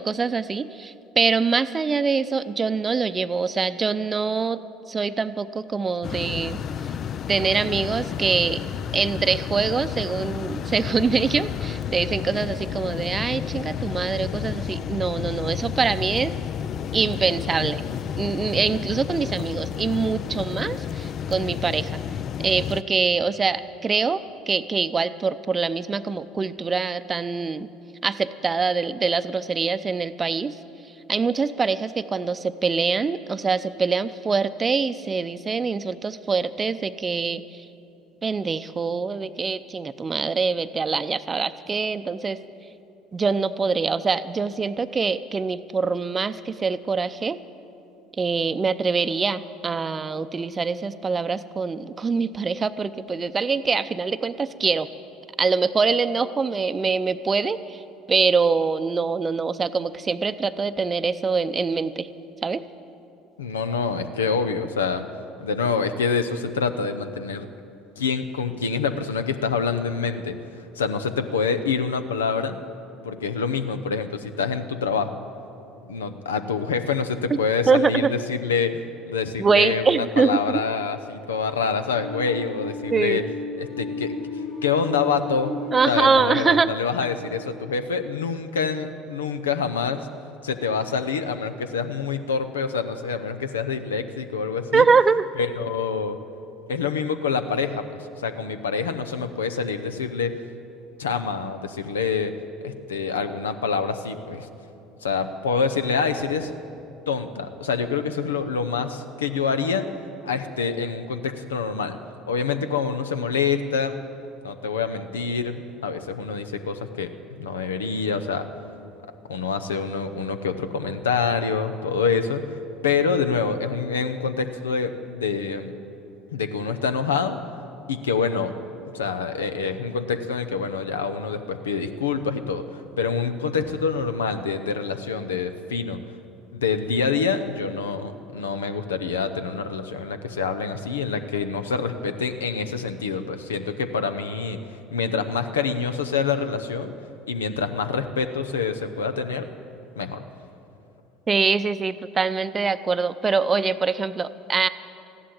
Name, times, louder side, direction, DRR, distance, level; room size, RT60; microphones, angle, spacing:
voice 1, 0.0-4.6 4.9-6.6 7.3-8.6 8.9-16.3 16.9-17.8 18.2-22.0 22.4-27.7 28.0-30.5 31.1-37.4 38.2-42.4 43.1-47.4 48.2-54.9 55.4-57.8 58.1-62.1 62.4-62.6 77.3-77.4 77.7-78.1 79.4-80.6 82.9-83.3 85.7-86.7 94.7-95.3 151.3-154.7, right 5 dB, 30° right, 12 dB, 0.6 m, -24 dB
sound 1, 6.0-22.8, left 8 dB, 50° left, 0.4 m, -31 dB
voice 2, 63.4-65.0 65.4-67.5 68.0-72.6 73.0-75.2 75.9-83.2 83.6-85.5 85.9-90.1 90.4-94.8 95.4-96.2 96.7-97.8 98.2-100.3 101.0-102.3 102.6-104.5 105.0-106.5 107.1-109.9 110.2-112.0 112.3-114.0 114.4-117.1 117.4-118.4 119.3-122.4 122.8-125.7 126.3-127.4 127.9-128.5 128.9-136.0 136.5-144.6 144.9-146.9 147.3-149.5 150.0-150.2, left 5 dB, 85° left, 10 dB, 0.7 m, -26 dB
sound 2, 81.9-88.8, left 2 dB, 65° left, 4.6 m, -35 dB
14.5 x 11.0 x 8.8 m, 2.7 s
hypercardioid pair, 65°, 0 cm